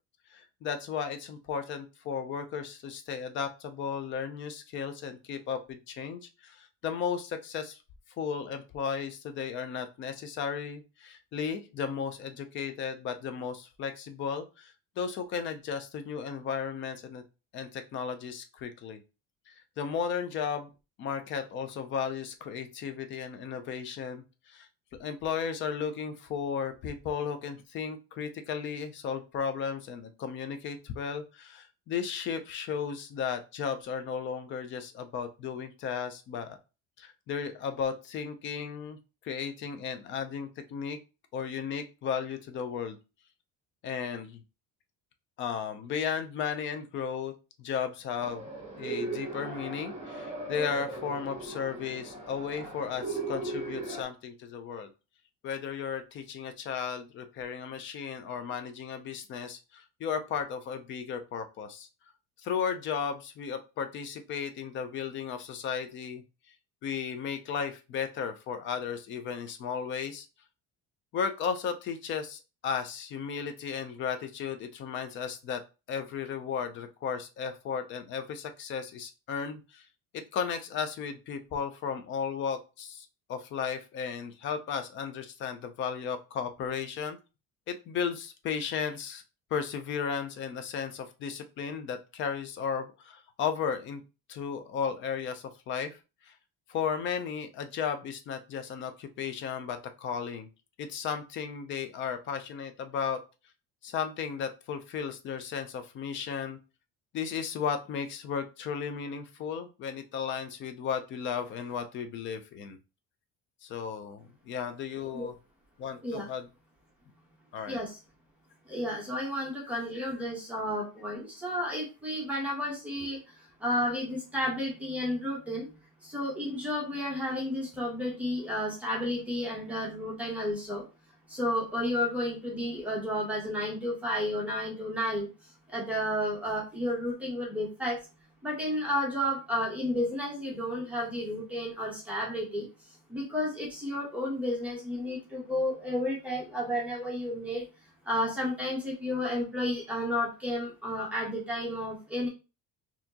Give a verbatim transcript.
That's why it's important for workers to stay adaptable, learn new skills, and keep up with change. The most successful employees today are not necessarily the most educated, but the most flexible, those who can adjust to new environments and, and technologies quickly. The modern job market also values creativity and innovation. Employers are looking for people who can think critically, solve problems, and communicate well. This shift shows that jobs are no longer just about doing tasks, but they're about thinking, creating, and adding technique or unique value to the world. And um, beyond money and growth, jobs have a deeper meaning. They are a form of service, a way for us to contribute something to the world. Whether you're teaching a child, repairing a machine, or managing a business, you are part of a bigger purpose. Through our jobs, we uh, participate in the building of society. We make life better for others, even in small ways. Work also teaches us humility and gratitude. It reminds us that every reward requires effort and every success is earned. It connects us with people from all walks of life and help us understand the value of cooperation. It builds patience, perseverance, and a sense of discipline that carries our, over into all areas of life. For many, a job is not just an occupation but a calling. It's something they are passionate about, something that fulfills their sense of mission. This is what makes work truly meaningful when it aligns with what we love and what we believe in. So, yeah, do you want to Yeah, add? All right. yes. Yeah, so I want to conclude this uh, point. So if we whenever see uh, with the stability and routine, so in job we are having this stability, uh, stability and uh, routine also. So uh, you are going to the uh, job as a nine to five or nine to nine. Uh, the uh, your routine will be fixed. But in a job, uh, in business, you don't have the routine or stability because it's your own business. You need to go every time uh, whenever you need. Uh, sometimes if your employee uh, not came uh, at the time of any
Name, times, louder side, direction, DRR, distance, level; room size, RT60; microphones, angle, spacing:
voice 1, 0.3-7.8 8.2-17.2 17.5-19.0 19.8-20.7 21.0-24.7 25.0-36.6 37.0-39.0 39.2-41.0 41.3-43.0 43.8-44.4 45.4-47.3 47.6-48.4 48.8-54.9 55.4-61.9 62.4-66.2 66.8-70.3 71.1-75.6 75.9-79.9 80.1-87.2 87.7-89.2 89.5-94.0 94.3-96.0 96.3-96.4 96.7-100.5 100.8-103.2 103.8-106.6 107.1-112.8 113.6-115.3 115.8-116.5 117.5-117.8, left 7 dB, 40° left, 9 dB, 0.4 m, -35 dB
sound 1, 48.2-54.0, right 2 dB, 20° right, 1.1 m, -38 dB
voice 2, 117.7-118.0 118.7-123.2 123.6-130.9 131.3-135.3 135.7-138.0 138.4-142.7 143.1-147.6 148.0-152.3, left 1 dB, 5° right, -4 dB, 1.0 m, -32 dB
4.3 x 2.8 x 2.8 m, 0.30 s
cardioid pair, 180°, 32 cm